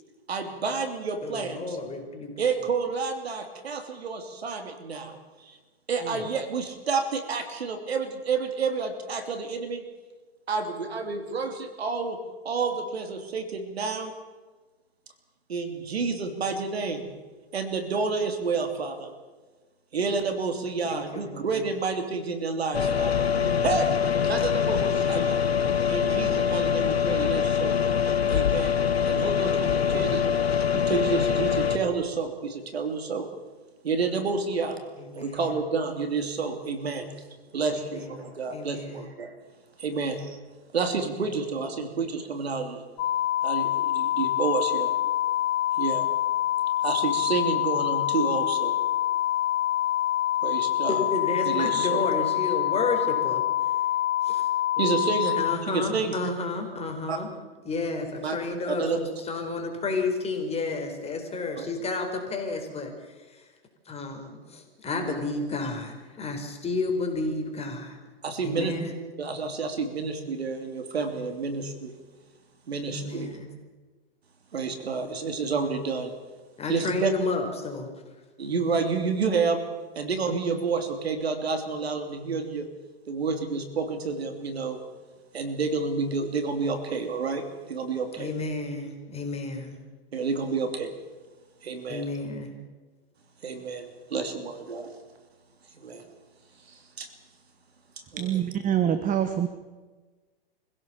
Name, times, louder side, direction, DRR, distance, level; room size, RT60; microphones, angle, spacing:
voice 1, 0.3-1.8 2.4-5.6 5.9-9.8 10.5-12.2 12.4-14.1 15.5-17.0 17.5-19.1 19.9-23.3 23.6-23.9 24.2-25.4 25.9-27.8 28.3-28.7 29.1-30.4 30.7-33.3 33.8-34.8 35.1-37.1 37.5-39.3 39.8-40.4 40.7-42.8 43.4-44.9 45.8-46.1 46.8-48.8 50.4-51.1 51.4-52.0 54.8-55.4 55.7-56.2 57.1-57.2 58.2-58.4 58.8-59.0 61.6-61.7 68.2-68.8 69.2-71.9 72.7-73.3 74.5-76.1 76.7-77.1 78.4-79.7 79.9-82.7 83.1-84.8 85.3-88.3 90.1-90.9 91.6-92.1 93.4-94.9 95.8-96.0 96.7-97.1 98.1-98.4, right 4 dB, 85° right, 7 dB, 3.1 m, -29 dB
voice 2, 1.2-2.3 6.0-6.2 20.8-21.5 23.3-23.7 29.4-30.2 35.0-35.5 37.7-39.1 50.9-53.4 54.2-54.5 54.7-54.9 55.4-57.3 57.6-63.5 63.9-68.0 68.4-69.0 72.9-73.5 76.6-77.9 88.2-89.8 91.9-92.5, left 3 dB, 20° left, 4 dB, 4.4 m, -32 dB
sound 1, 22.7-31.8, left 7 dB, 90° left, 1.5 m, -24 dB
sound 2, 43.0-55.6, left 12 dB, 45° left, 1.7 m, -26 dB
voice 3, 98.2-99.5, right 9 dB, 25° right, 10 dB, 1.4 m, -25 dB
24.5 x 16.5 x 7.0 m, 1.3 s
hypercardioid pair, 110°, 31 cm